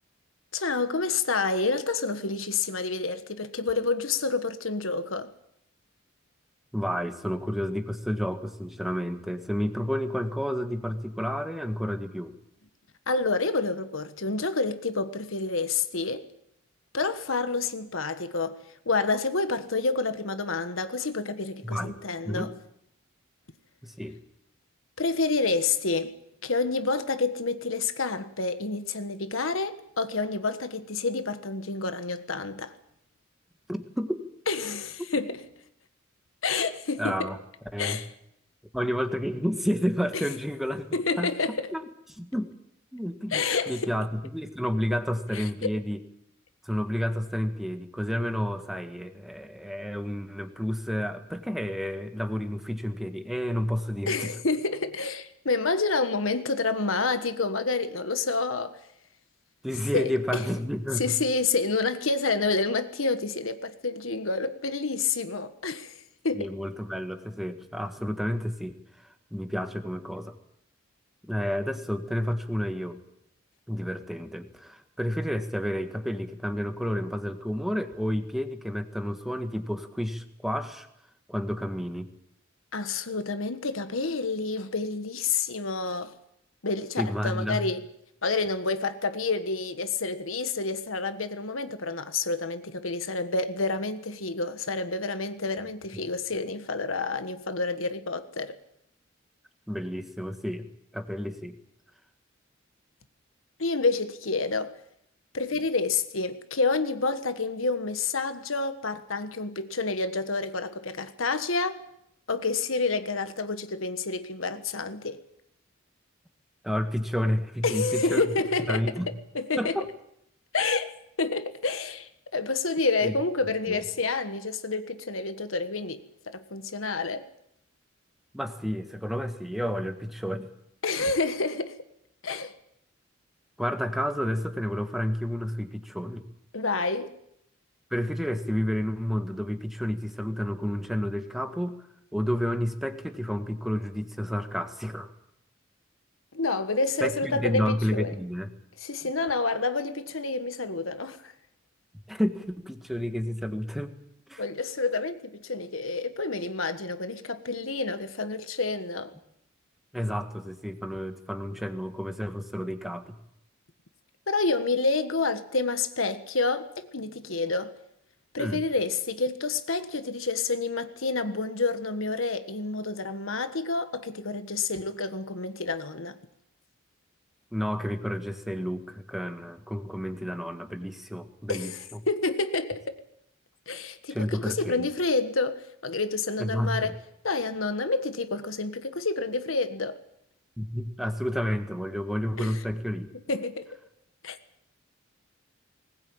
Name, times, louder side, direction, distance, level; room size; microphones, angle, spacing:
voice 1, 0.5-5.3 13.1-16.3 16.9-18.6 18.8-22.5 25.0-26.1 26.4-32.7 34.5-35.4 36.4-37.3 37.8-38.1 40.1-40.2 40.9-41.7 43.3-43.8 45.3-45.5 54.1-58.8 59.9-60.5 61.0-66.5 82.7-86.1 86.6-87.8 88.2-98.6 103.6-104.7 105.3-111.8 112.3-115.2 117.6-119.8 120.5-120.9 121.2-127.3 130.8-131.7 132.2-132.5 136.5-137.1 146.3-148.1 148.8-151.3 154.4-159.1 164.3-167.7 168.3-176.2 181.5-183.0 183.7-186.9 187.2-190.0 192.4-192.6 193.3-193.7 194.2-194.4, left 3 dB, 90° left, 1.4 m, -28 dB
voice 2, 6.7-12.3 21.6-22.0 22.2-22.5 23.8-24.2 33.7-34.2 37.0-37.4 37.7-38.0 38.7-40.9 41.2-41.3 41.7-41.8 42.1-42.5 42.9-46.0 46.6-54.3 59.6-61.1 66.3-70.3 71.2-73.0 73.7-80.9 81.3-82.1 87.0-87.6 99.7-100.7 100.9-101.6 116.6-118.3 118.7-119.1 119.6-119.9 123.0-123.1 123.7-123.8 128.3-130.5 133.6-136.3 137.9-141.9 142.1-145.1 147.0-148.5 152.1-153.9 154.3-154.4 159.9-163.2 168.4-168.6 177.5-181.7 184.1-184.9 186.4-186.9 190.6-193.1, equal, ahead, 1.6 m, -30 dB
20.0 x 20.0 x 8.8 m
head